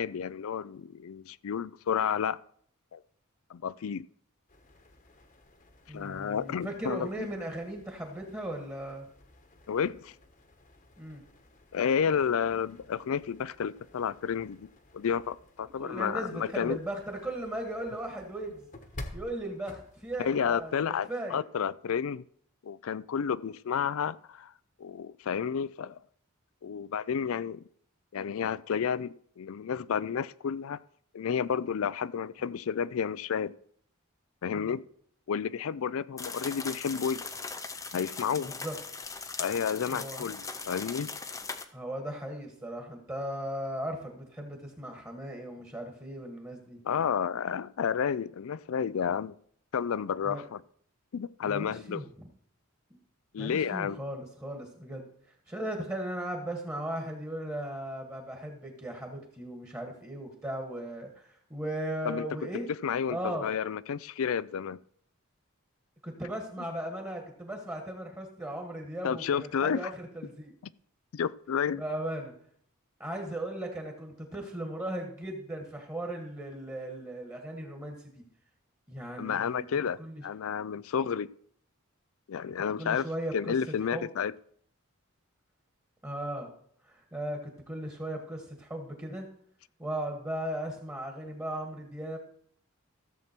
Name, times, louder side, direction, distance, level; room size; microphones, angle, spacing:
voice 1, 0.0-2.4 2.9-3.0 3.5-4.1 5.9-7.3 9.7-10.1 11.7-14.7 14.9-16.8 20.2-22.3 22.6-24.5 24.8-26.0 26.6-27.6 28.1-30.8 31.1-33.5 34.4-34.8 35.3-37.2 37.9-38.6 39.4-40.4 40.7-41.1 46.8-49.3 49.7-50.6 51.1-52.0 53.3-54.0 62.1-62.3 62.8-64.8 69.0-69.9 71.1-71.8 79.2-81.3 82.3-83.1 83.3-84.3, left 7 dB, 70° left, 0.4 m, -31 dB
sound 1, 4.5-20.7, left 1 dB, 35° left, 1.2 m, -52 dB
voice 2, 5.9-9.1 11.0-11.2 15.8-18.7 19.1-21.4 34.5-34.7 38.4-38.7 39.9-40.3 41.7-46.8 50.2-50.4 51.4-52.3 53.4-55.1 55.5-62.7 63.1-63.5 66.0-70.5 71.7-72.3 73.0-78.2 78.9-79.6 80.0-80.2 82.8-83.5 83.9-84.1 86.0-86.5 86.8-89.3 89.8-92.2, right 1 dB, 15° right, 1.5 m, -37 dB
sound 2, 36.2-41.7, left 4 dB, 15° left, 0.7 m, -39 dB
14.5 x 7.4 x 4.4 m
head